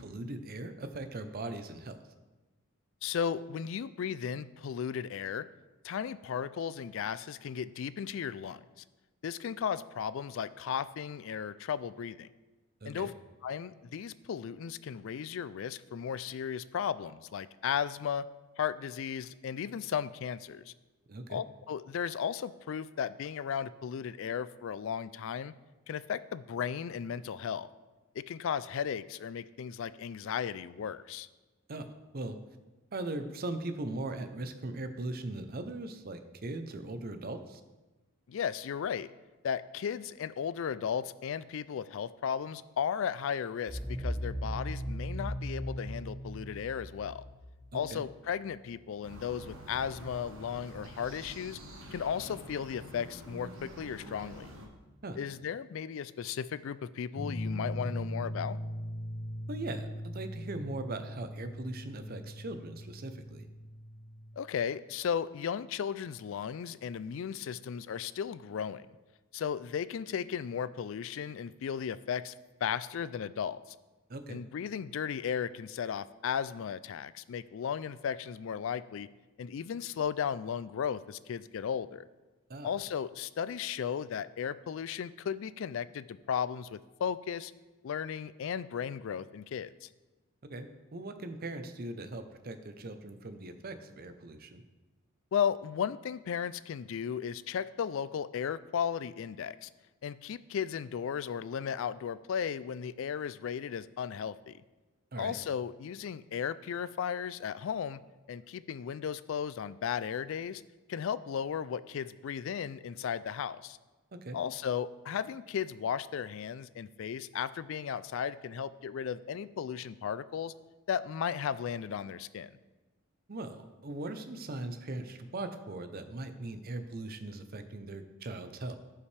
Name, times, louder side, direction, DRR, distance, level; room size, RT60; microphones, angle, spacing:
voice 1, 0.0-2.0 12.8-13.1 21.1-21.4 31.7-31.8 32.1-32.4 32.9-37.6 47.7-48.0 55.0-55.2 59.5-63.4 74.1-74.4 82.5-82.8 90.4-94.6 105.1-105.3 114.1-114.4 123.3-128.8, right 2 dB, 45° right, 9 dB, 0.7 m, -40 dB
voice 2, 3.0-5.4 5.8-8.6 9.2-12.3 12.8-13.1 13.4-18.3 18.6-20.7 21.3-25.5 25.9-27.7 28.2-31.3 38.3-39.1 39.4-47.2 47.7-51.6 51.9-54.5 55.2-58.6 64.4-68.9 69.3-72.3 72.6-73.8 74.3-79.1 79.4-82.0 82.6-87.5 87.8-89.9 95.3-99.7 100.0-104.6 105.2-108.0 108.3-110.6 110.9-113.8 114.3-120.5 120.9-122.5, left 7 dB, 60° left, 16 dB, 0.3 m, -35 dB
sound 1, 43.7-48.5, equal, 15° right, 1.0 m, -37 dB
sound 2, 49.0-54.7, equal, 65° right, 1.5 m, -47 dB
sound 3, 57.2-64.4, equal, 35° left, 1.2 m, -40 dB
15.5 x 5.7 x 3.3 m, 1.1 s
head